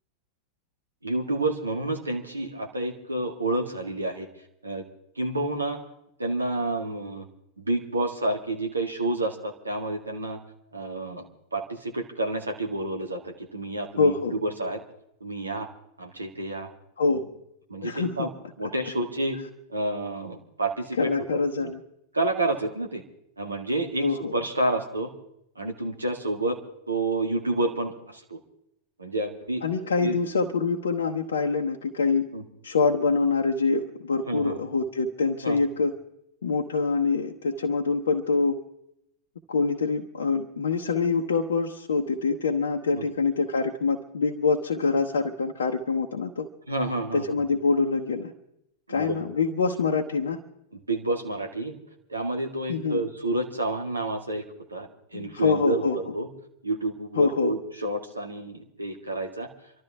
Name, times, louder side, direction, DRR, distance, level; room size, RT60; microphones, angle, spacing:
voice 1, 1.0-4.3 4.6-4.8 5.2-5.8 6.2-7.3 7.6-10.4 10.7-11.2 11.5-14.8 15.2-15.7 16.0-16.7 17.7-18.3 18.6-19.4 19.7-21.7 22.1-23.0 23.4-24.0 24.3-25.1 25.6-26.6 26.9-28.4 29.0-29.6 30.0-30.2 32.3-32.4 34.3-34.5 35.4-35.6 42.9-43.0 46.7-47.3 48.9-49.3 50.9-51.7 52.1-54.4 54.7-56.3 56.6-59.5, right 2 dB, 80° right, 3 dB, 1.9 m, -29 dB
voice 2, 14.0-14.4 17.0-17.2 17.8-18.3 21.0-21.8 24.0-24.3 29.6-32.3 32.6-35.9 36.4-38.6 39.5-46.5 47.1-48.3 48.9-50.4 52.7-53.0 55.1-56.0 57.2-57.5, left 4 dB, 65° left, 1 dB, 1.0 m, -25 dB
28.0 x 12.5 x 3.6 m, 0.80 s
figure-of-eight pair, 90°, 0 cm